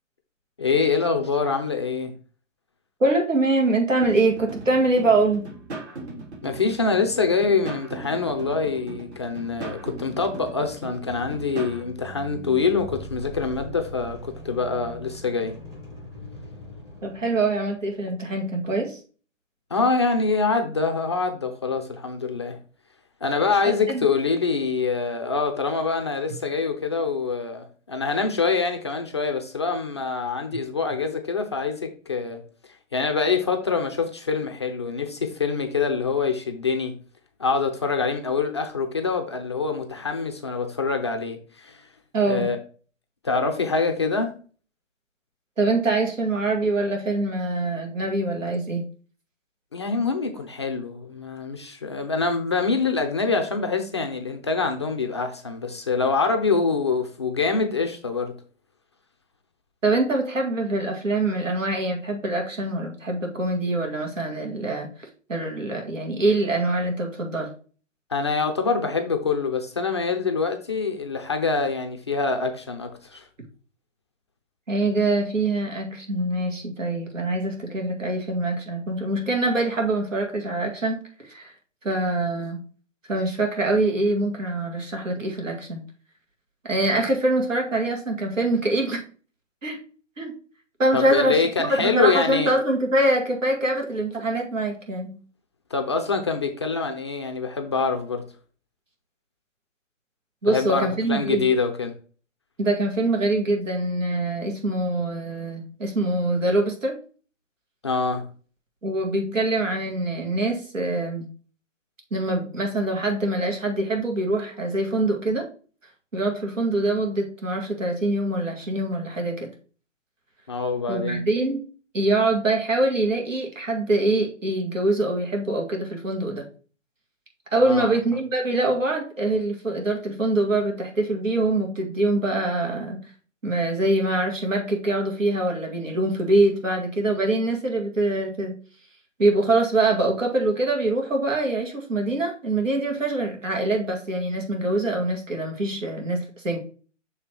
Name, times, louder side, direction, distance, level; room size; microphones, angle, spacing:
voice 1, 0.6-2.1 6.4-15.6 19.7-22.6 23.2-32.4 32.9-36.9 37.4-41.8 42.2-42.6 43.2-44.3 49.7-58.3 68.1-73.2 90.9-92.5 95.7-98.2 100.5-101.9 107.8-108.3 120.5-121.2 127.6-127.9, left 4 dB, 25° left, 0.4 m, -25 dB
voice 2, 3.0-5.4 17.0-19.0 23.6-24.1 42.1-42.5 45.6-48.9 59.8-64.9 65.3-67.5 74.7-81.5 81.8-82.6 83.1-85.8 86.6-89.0 89.6-89.8 90.2-90.3 90.8-95.2 100.4-101.5 102.6-107.0 108.8-111.3 112.1-115.5 116.1-119.5 120.9-121.6 121.9-126.4 127.5-133.0 133.4-138.6 139.2-146.6, right 2 dB, 90° right, 2.2 m, -24 dB
sound 1, 4.0-11.8, right 2 dB, 60° right, 3.0 m, -38 dB
sound 2, 9.3-18.1, equal, 10° right, 0.7 m, -42 dB
6.8 x 3.3 x 4.6 m
hypercardioid pair, 140°, 38 cm